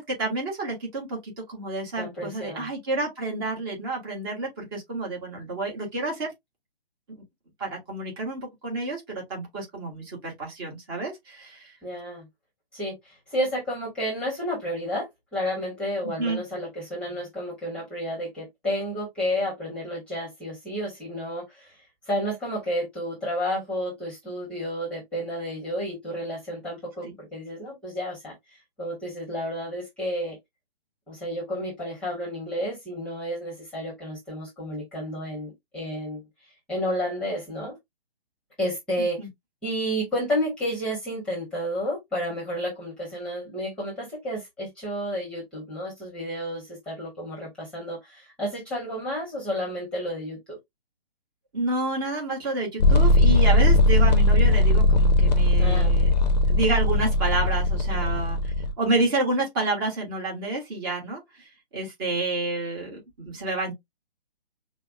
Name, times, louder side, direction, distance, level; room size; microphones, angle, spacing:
voice 1, 0.0-6.3 7.6-9.0 9.3-11.7 16.0-16.4 27.0-27.1 39.2-39.3 51.5-56.1 56.5-63.0 63.3-63.7, right 2 dB, 25° right, 1.8 m, -29 dB
voice 2, 2.0-2.7 11.8-12.2 12.7-21.8 22.1-28.3 28.8-30.4 31.1-36.2 36.7-37.8 38.6-39.2 39.6-50.6 55.6-55.9 57.9-58.1, equal, 5° left, 1.4 m, -31 dB
sound 1, 52.8-58.7, left 1 dB, 45° left, 0.8 m, -19 dB
5.8 x 2.3 x 2.4 m
figure-of-eight pair, 135°, 30 cm